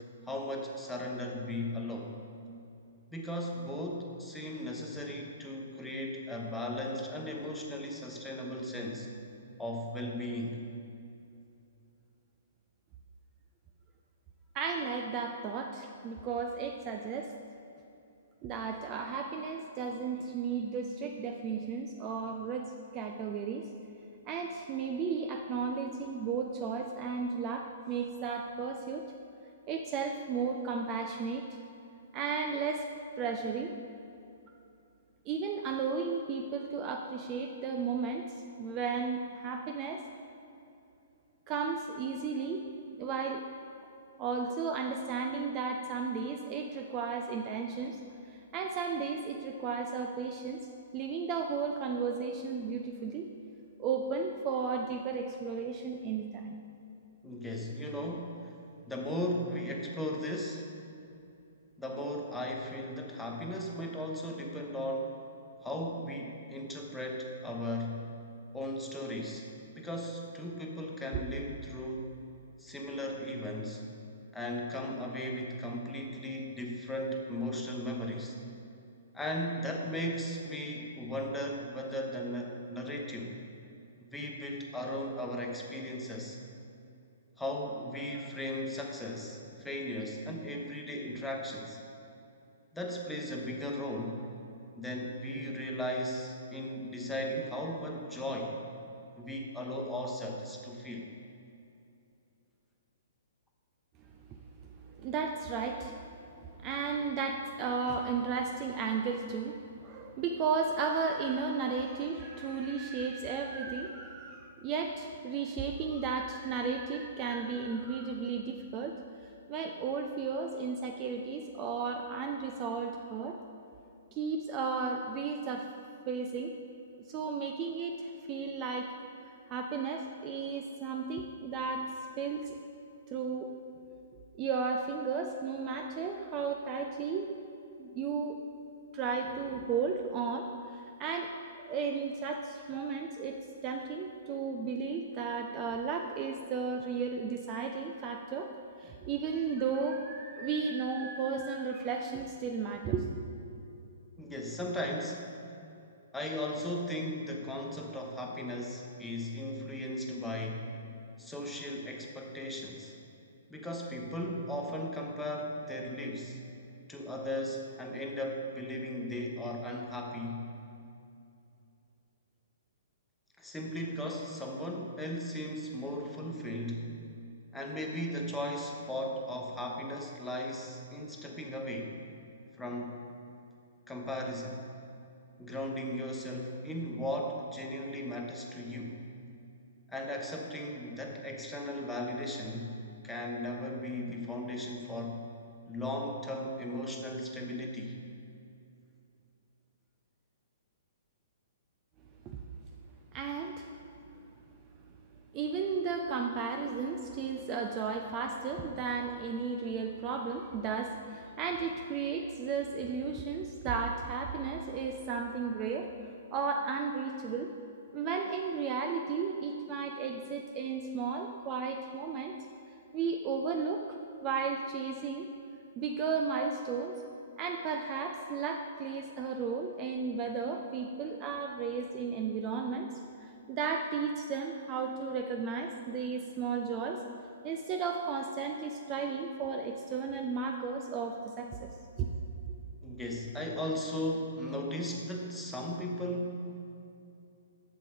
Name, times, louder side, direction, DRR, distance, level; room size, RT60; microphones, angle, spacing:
voice 1, 0.2-2.1 3.1-9.1 9.6-10.6 57.2-58.5 58.9-60.7 61.8-65.2 65.6-68.0 68.5-69.5 69.8-72.1 72.6-73.8 74.3-78.4 79.1-83.3 84.1-86.4 87.4-91.8 92.7-94.2 94.7-98.6 99.2-101.1 154.2-155.3 156.1-160.8 161.2-163.0 163.5-166.4 166.9-170.4 173.4-176.9 177.5-182.0 182.5-183.0 183.9-184.6 185.4-189.0 189.9-192.7 193.0-195.2 195.7-198.0 241.4-241.6 242.8-246.5, left 1 dB, 5° left, -1 dB, 1.1 m, -37 dB
voice 2, 14.5-17.3 18.4-23.7 24.3-29.1 29.7-31.4 32.1-32.9 33.2-33.7 35.3-38.3 38.6-40.0 41.5-43.4 44.2-48.0 48.3-50.6 50.9-53.3 53.8-56.6 71.1-71.2 104.3-119.0 119.2-123.4 124.1-125.7 126.1-126.5 127.0-128.9 129.5-131.9 132.2-132.6 133.1-133.5 134.3-137.3 137.8-138.4 138.9-141.3 141.6-143.4 143.6-148.5 148.8-153.0 202.2-202.4 203.1-203.7 205.3-215.9 216.3-217.5 217.9-222.4 222.9-225.3 225.8-227.0 227.4-232.9 233.2-237.0 237.4-241.7 242.0-242.1, right 5 dB, 25° right, 3 dB, 0.5 m, -34 dB
11.5 x 7.4 x 3.6 m, 2.6 s
figure-of-eight pair, 120°, 0 cm